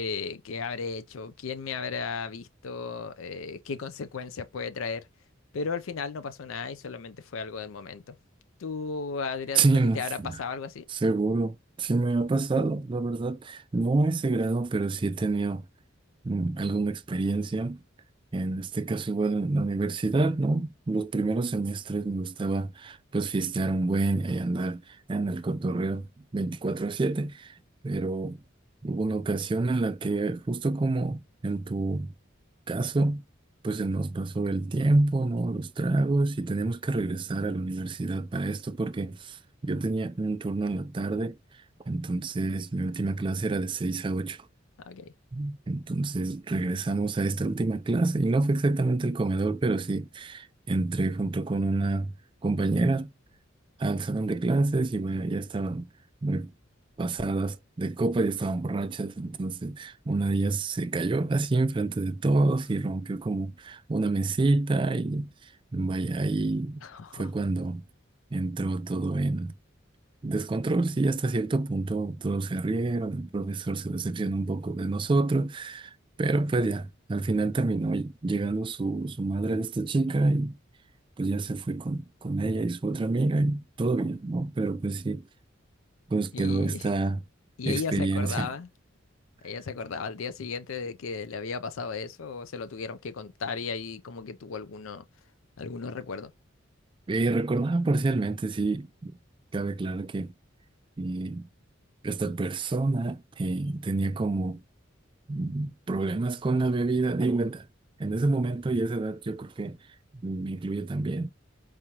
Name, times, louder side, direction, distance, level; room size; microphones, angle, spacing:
voice 1, 0.0-5.1 5.5-8.1 8.6-10.9 44.9-45.1 66.8-67.2 86.3-86.9 87.6-88.7 89.4-95.0 95.6-96.3, left 5 dB, 85° left, 0.5 m, -35 dB
voice 2, 9.5-10.4 10.9-15.6 16.2-17.8 18.3-27.6 27.8-28.4 28.8-32.1 32.7-33.2 33.6-41.4 41.9-44.4 45.3-52.1 52.4-53.1 53.8-55.9 56.2-56.5 57.0-66.8 67.1-67.8 68.3-69.5 70.2-75.9 76.2-80.6 81.2-85.3 86.1-87.2 87.7-88.5 97.1-99.1 99.5-100.3 101.0-101.5 102.0-104.6 105.3-107.7 108.0-109.8 110.2-111.3, right 2 dB, 25° right, 0.3 m, -28 dB
4.8 x 3.0 x 2.8 m
head